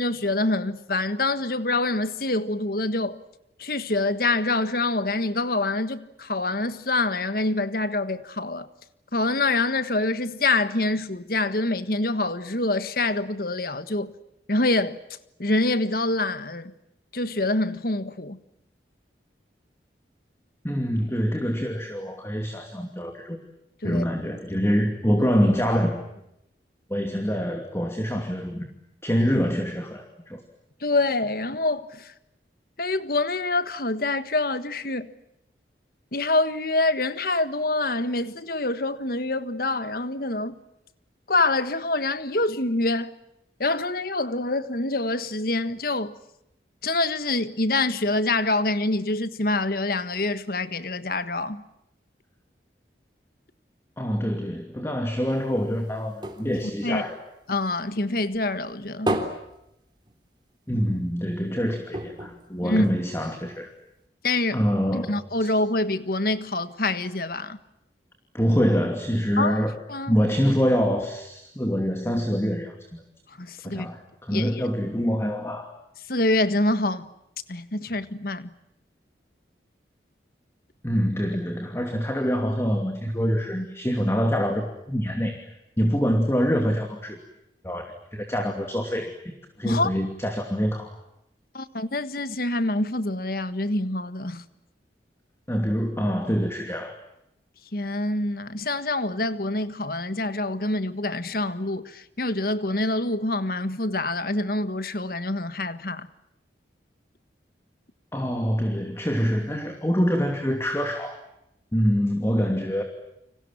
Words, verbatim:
就学得很烦，当时就不知道为什么稀里糊涂的就去学了驾照，说让我赶紧高考完了就考完了算了，然后赶紧把驾照给考了。考了呢，然后那时候又是夏天暑假，觉得每天就好热，晒得不得了，就然后也人也比较懒，就学得很痛苦。嗯，对，这个确实我可以想象到这种这种对，感觉，尤其是我不知道你家的，我以前在广西上学的时候，天热确实很难受。对，然后关于国内那个考驾照，就是你还要约，人太多了，你每次就有时候可能约不到，然后你可能挂了之后，然后你又去约，然后中间又隔了很久的时间，就真的就是一旦学了驾照，我感觉你就是起码要留两个月出来给这个驾照。哦，对对，不但学完之后，我觉得还要练习一下。嗯，挺费劲儿的，我觉得。嗯，对对，这是挺费劲的，我这么一嗯，想，确实，但是可能呃，欧洲会比国内考得快一些吧。不会的。其啊，实是吗？我听说要四个月、三四个月这样才能四个月考下来，可能要也也比中国还要慢。四个月真的好，哎，那确实挺慢的。嗯，对对对对，而且他这边好像我听说，就是你新手拿到驾照之后一年内，你不管做了任何交通事故，啊，这个驾照就作废，重新哦，回驾校重新考。啊，那这其实还蛮负责的呀，我觉得挺好的。那比如啊，对对是这样。天呐，像像我在国内考完了驾照，我根本就不敢上路，因为我觉得国内的路况蛮复杂的，而且那么多车，我感觉很害怕。哦，对对，确实是，但是欧洲这边确实车少，嗯，我感觉。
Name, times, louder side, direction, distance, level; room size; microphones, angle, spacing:
voice 1, 0.0-3.2 3.6-8.7 9.1-14.1 14.5-15.0 15.4-16.7 17.1-18.4 23.8-24.0 30.8-32.1 32.8-35.1 36.1-40.6 41.3-43.1 43.6-46.1 46.8-51.6 56.6-57.0 57.5-59.2 62.6-62.8 64.2-64.6 64.9-67.6 69.4-69.6 69.9-70.1 73.4-73.9 74.3-74.6 76.1-77.1 77.5-78.5 89.6-89.9 91.5-94.4 97.7-106.1, left 2 dB, 55° left, 1.5 m, -26 dB
voice 2, 20.6-23.4 23.8-26.0 26.9-28.6 29.0-30.4 54.0-57.1 60.7-63.7 64.5-65.2 68.3-69.8 70.1-73.0 73.6-75.7 80.8-85.5 85.8-87.2 87.6-90.9 95.5-97.0 108.1-111.2 111.7-112.8, equal, 15° left, 2.7 m, -25 dB
Putting a bottle of wine on the counter, 55.3-58.0 58.3-60.6 60.9-61.0 61.3-61.4 61.9-63.4 64.0-64.1, right 1 dB, 25° right, 3.6 m, -34 dB
30.0 x 26.0 x 7.5 m
head